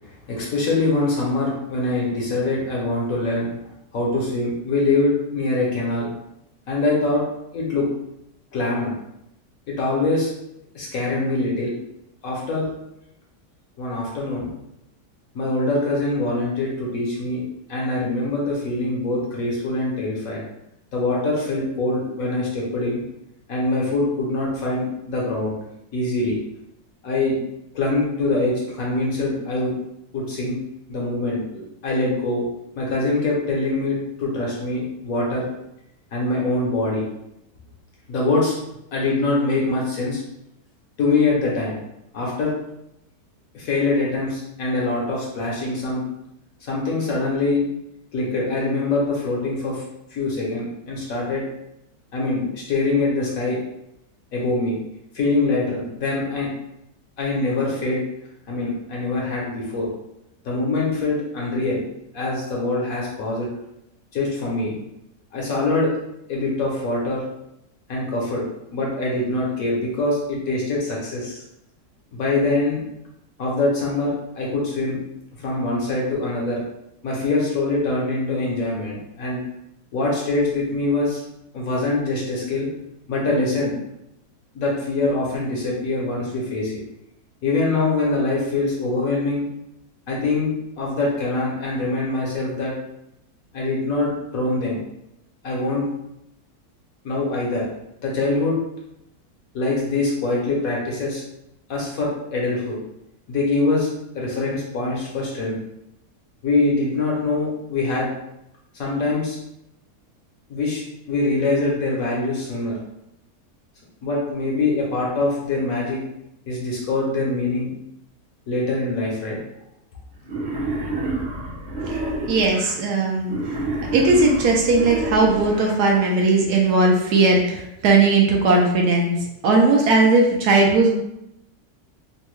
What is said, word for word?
Especially one summer when I decided I want to learn how to swim. We lived near a canal and I thought it looked glamour. It always scared me little. After one afternoon, my older cousin volunteered to teach me, and I remember the feeling both graceful and terrified. The water felt cold when I stepped in, and my foot could not find the ground easily. I clung to the edge, convinced I would would sink the moment I let go. My cousin kept telling me to trust me, water, and my own body. The words I did not make much sense to me at the time. After failed attempts and a lot of splashing, some something suddenly clicked. I remember the floating for f- few seconds and started. I mean, staring at the sky above me, feeling lighter than I I never felt. I mean, I never had before. The moment felt unreal, as the world has paused just for me. I swallowed a bit of water and coughed, but I did not care because it tasted success. By the end of that summer, I could swim from one side to another. My fear slowly turned into enjoyment, and what stayed with me was wasn't just a skill, but a lesson that fear often disappears once we face it. Even now, when the life feels overwhelming, I think of that canal and remind myself that I did not drown them. I won't now either. The childhood likes these quietly practices us for adulthood. They give us reference points for strength. We did not know we had. Sometimes wish we realized their values sooner. But maybe a part of their magic is discover their meaning later in life, right? Yes, um, it is interesting like how both of our memories involve fear turning into confidence, almost as if childhood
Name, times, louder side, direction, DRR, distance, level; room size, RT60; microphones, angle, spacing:
voice 1, 0.3-3.5 3.9-6.1 6.7-7.2 7.5-7.9 8.5-8.9 9.7-10.3 10.7-11.7 12.2-12.7 13.8-14.5 15.3-17.4 17.7-20.4 20.9-23.0 23.5-25.5 25.9-26.4 27.0-27.3 27.7-29.7 30.1-30.6 30.9-32.5 32.8-35.5 36.1-37.0 38.1-38.6 38.9-40.2 41.0-41.8 42.1-42.5 43.5-46.0 46.6-47.6 48.1-49.8 50.1-51.4 52.1-53.6 54.3-54.8 55.1-56.5 57.2-58.0 58.5-59.9 60.4-61.8 62.1-63.5 64.1-64.8 65.3-65.9 66.3-67.2 67.9-68.4 68.7-71.4 72.1-72.8 73.4-75.0 75.4-76.6 77.0-79.4 79.9-81.2 81.5-82.7 83.1-83.7 84.5-86.8 87.4-89.5 90.1-92.7 93.5-94.8 95.4-95.9 97.0-97.6 98.0-98.6 99.5-101.2 101.7-102.8 103.3-103.9 104.1-105.6 106.4-108.1 108.7-109.4 110.5-112.8 114.0-116.0 116.5-117.7 118.5-119.4, left 2 dB, 60° left, -3 dB, 1.0 m, -23 dB
Wild animals, 120.2-122.7 123.2-125.7, right 2 dB, 55° right, 0.7 m, -28 dB
voice 2, 122.3-123.5 123.8-129.1 129.4-130.9, right 3 dB, 70° right, 0 dB, 1.1 m, -18 dB
3.2 x 2.2 x 3.0 m, 0.83 s
omnidirectional pair, 1.8 m